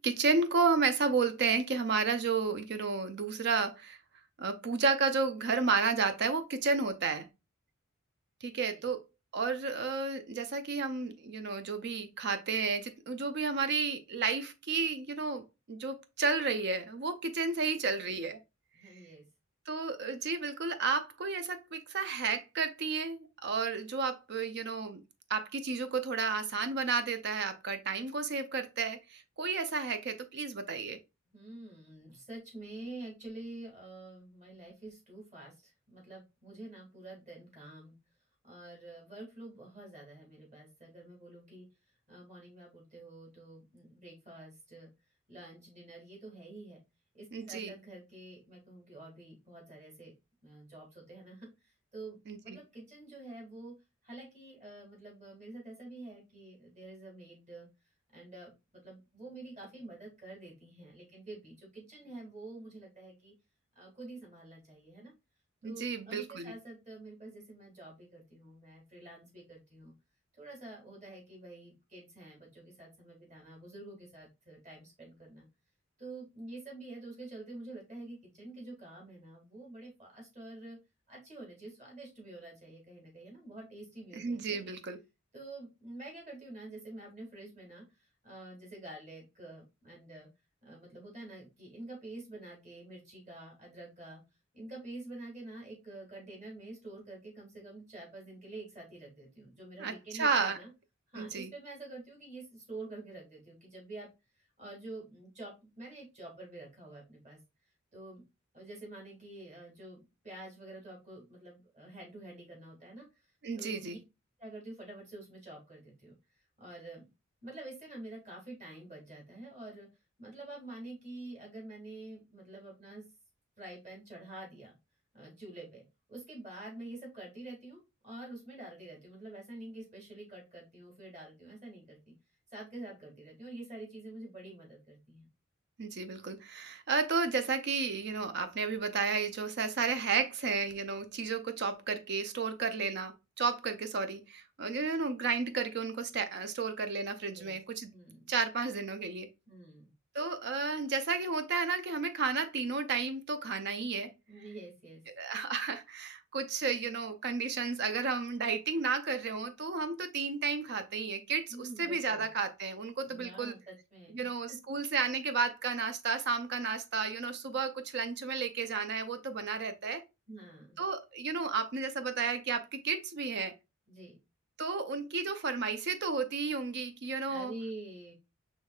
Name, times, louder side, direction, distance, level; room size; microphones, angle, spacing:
voice 1, 0.0-4.0 4.4-7.3 8.4-9.0 9.3-18.4 19.7-25.0 25.3-31.0 47.3-47.7 52.3-52.6 65.6-66.5 84.2-85.0 99.8-100.6 101.2-101.5 113.4-114.0 135.8-147.9 148.3-149.3 150.1-154.1 155.2-163.5 164.1-170.0 170.8-173.5 174.6-177.5, right 4 dB, 55° right, 0.5 m, -32 dB
voice 2, 17.7-18.1 18.7-19.2 31.3-38.0 38.4-41.7 42.1-44.9 45.3-46.8 47.1-50.1 50.4-51.5 51.9-52.2 52.4-53.7 54.0-57.7 58.1-63.3 63.8-65.1 65.6-69.9 70.3-75.5 76.0-80.8 81.1-84.7 85.3-87.8 88.2-90.3 90.6-94.2 94.5-100.7 101.1-104.1 104.6-107.4 107.9-108.2 108.5-113.1 113.6-114.0 114.4-116.2 116.6-117.1 117.4-119.9 120.2-123.0 123.6-124.8 125.1-125.8 126.1-132.1 132.5-135.2 147.2-147.6 147.9-148.3 149.5-149.9 154.3-155.0 161.5-162.3 163.1-164.6 170.3-170.8 173.9-174.2 177.3-178.1, right 2 dB, 35° right, 2.0 m, -48 dB
5.2 x 3.2 x 2.3 m
head